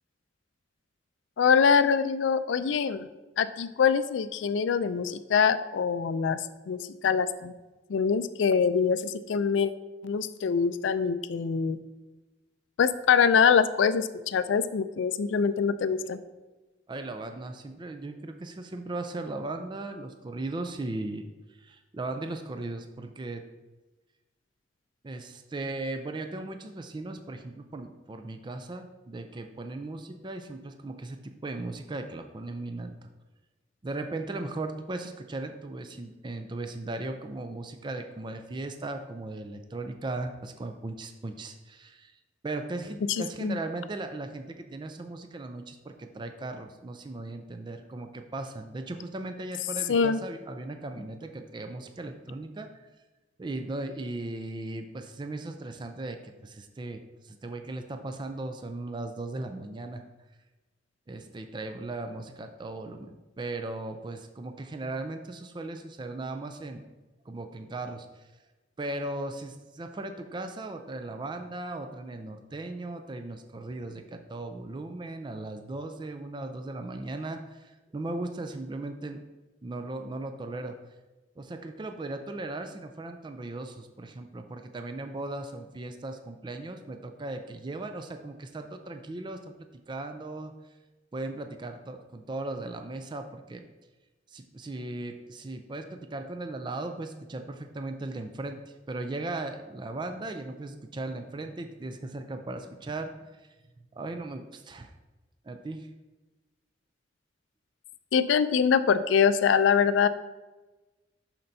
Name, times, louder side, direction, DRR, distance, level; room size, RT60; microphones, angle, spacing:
voice 1, 1.4-3.1 3.4-7.5 7.9-9.7 10.0-11.8 12.8-16.2 43.1-43.6 49.9-50.2 108.1-110.1, left 6 dB, 85° left, 13 dB, 0.4 m, -24 dB
voice 2, 16.9-23.4 25.0-33.1 33.8-52.9 53.4-60.0 61.1-66.8 67.3-68.3 68.8-79.2 79.6-80.8 81.4-90.5 91.1-93.6 94.3-103.5 103.9-104.9 105.4-105.9, right 2 dB, 25° right, 7 dB, 0.4 m, -37 dB
11.0 x 4.4 x 2.7 m, 1.2 s
head